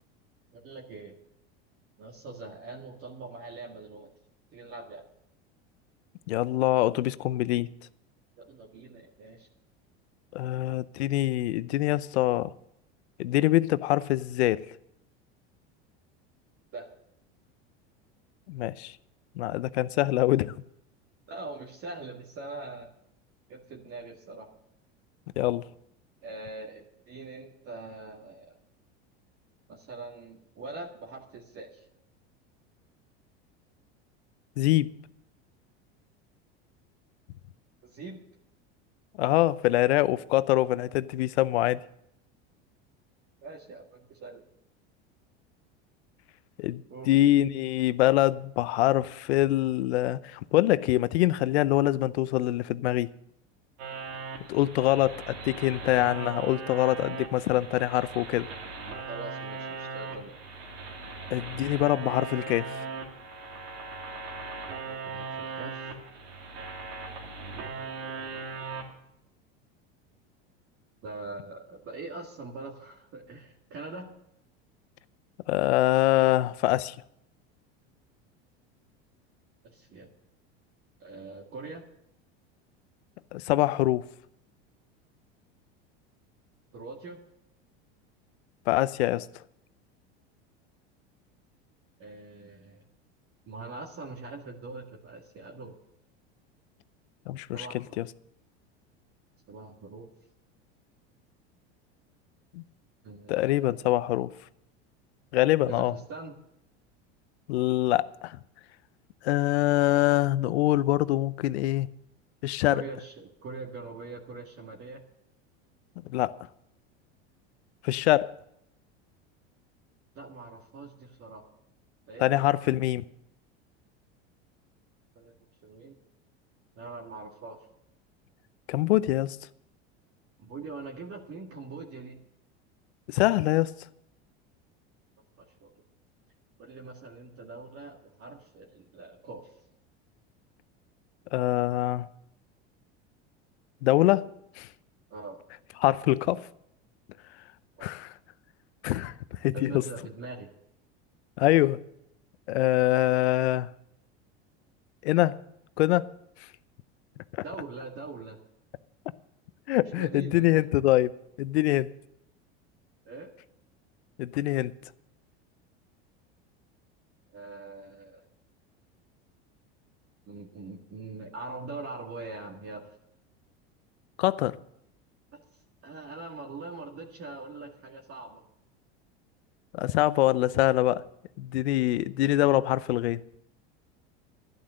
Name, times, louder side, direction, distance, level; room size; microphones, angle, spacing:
voice 1, 0.5-1.2 2.0-4.1 4.5-5.1 8.4-9.5 16.7-16.9 21.3-22.9 23.5-24.5 26.2-28.6 29.7-31.9 37.8-38.2 43.4-44.4 46.9-47.1 54.8-54.9 59.1-60.4 64.9-65.9 67.6-68.5 71.0-74.1 79.6-80.1 81.0-81.9 86.7-87.2 92.0-92.8 93.5-95.8 97.5-98.0 99.5-100.1 103.0-103.7 105.7-106.4 112.7-115.0 120.1-121.4 122.1-122.4 125.2-125.3 125.6-126.0 126.8-127.6 130.4-132.2 135.4-135.7 136.6-139.6 145.1-145.4 147.8-147.9 149.5-150.5 157.4-158.4 160.0-160.7 163.0-163.3 167.3-168.2 170.3-172.9 175.3-175.4 175.8-178.4, right 3 dB, 45° right, 2.0 m, -42 dB
voice 2, 6.3-7.7 10.3-12.5 13.2-14.7 18.5-18.9 19.4-20.5 25.4-25.6 34.6-34.9 39.2-41.8 46.6-53.1 54.5-58.5 61.3-62.8 75.5-77.0 83.3-84.0 88.7-89.3 97.3-98.1 102.5-102.6 103.3-104.3 105.3-105.9 107.5-108.4 109.2-111.9 112.4-112.8 116.1-116.3 117.8-118.3 122.2-123.0 128.7-129.4 133.1-133.7 141.3-142.1 143.8-144.3 144.6-144.7 145.8-146.4 147.8-148.1 148.8-149.7 151.4-151.8 152.5-153.7 155.0-155.4 155.8-156.1 159.7-161.1 161.4-161.9 164.2-164.7 174.2-174.6 179.7-181.0 181.4-183.2, left 16 dB, 80° left, 0.7 m, -24 dB
sound 1, 53.8-68.8, right 4 dB, 80° right, 3.0 m, -39 dB
12.0 x 11.5 x 6.5 m
hypercardioid pair, 95°, 33 cm